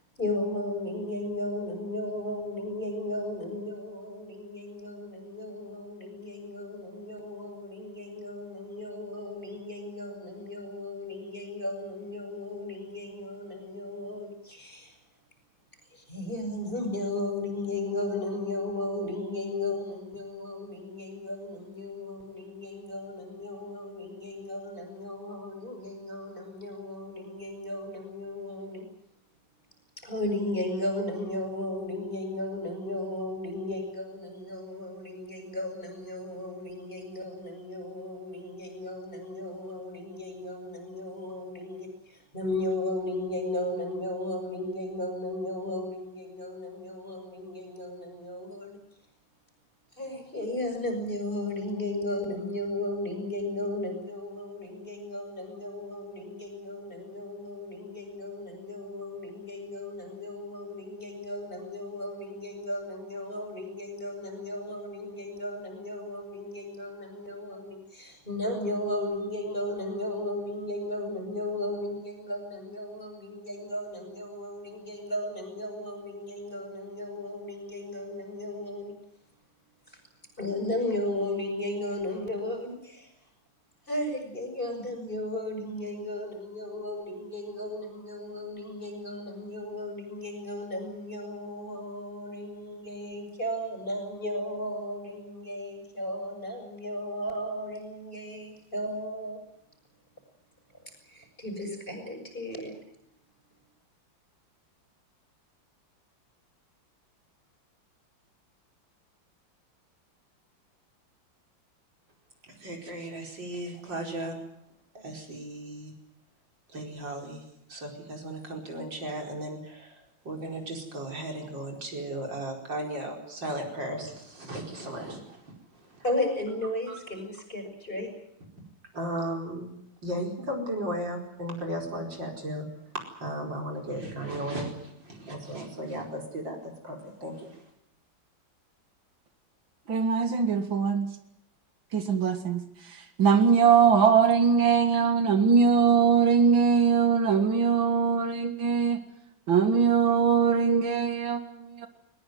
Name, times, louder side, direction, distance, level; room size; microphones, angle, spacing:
voice 1, 0.2-15.0 15.9-28.9 30.0-48.8 50.0-79.0 79.9-80.0 80.4-83.1 83.9-99.4 101.0-102.8 126.0-128.1, left 1 dB, 25° left, 7.3 m, -35 dB
voice 2, 112.4-114.4 114.9-115.9 116.7-117.4 117.7-126.0 128.9-129.7 130.0-132.7 133.2-137.6, right 1 dB, 70° right, 5.5 m, -36 dB
voice 3, 139.9-141.1 141.9-142.6 142.9-149.0 149.5-151.9, right 6 dB, 85° right, 2.6 m, -22 dB
21.0 x 21.0 x 9.3 m
omnidirectional pair, 2.1 m